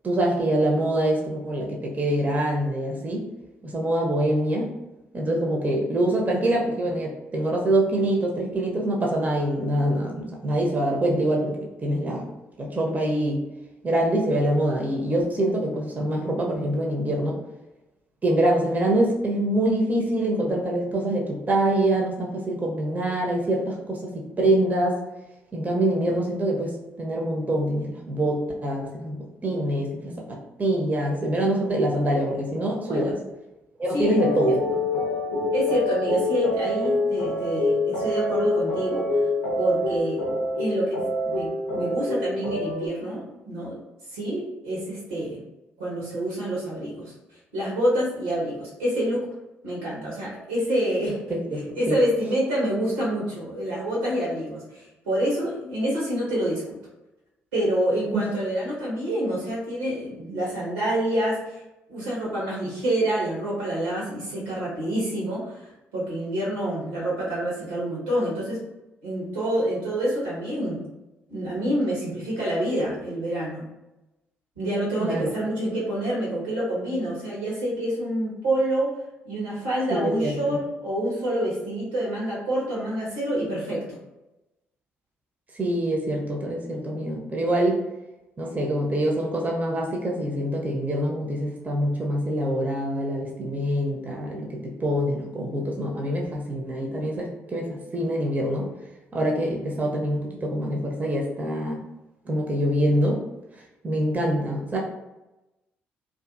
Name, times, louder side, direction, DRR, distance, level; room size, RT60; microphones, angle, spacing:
voice 1, 0.0-3.3 3.6-4.7 5.1-12.3 12.6-13.4 13.8-17.4 18.2-25.0 25.5-26.7 27.0-33.1 33.8-34.6 51.3-52.0 58.1-58.2 75.0-75.3 79.9-80.6 85.6-87.8 88.4-98.7 99.1-101.8 102.2-103.2 103.8-104.8, right 1 dB, 30° right, -1 dB, 0.6 m, -25 dB
voice 2, 32.8-33.2 33.9-34.6 35.5-39.1 39.6-40.2 40.6-43.8 44.1-45.4 45.8-47.1 47.5-49.3 49.6-51.2 51.7-56.8 57.5-61.5 61.9-68.7 69.0-70.9 71.3-73.7 74.6-79.0 79.2-84.0, right 1 dB, 85° right, -6 dB, 1.0 m, -27 dB
sound 1, 34.0-42.9, left 2 dB, 85° left, 0.5 m, -26 dB
2.6 x 2.6 x 2.4 m, 0.99 s
hypercardioid pair, 45°, 6 cm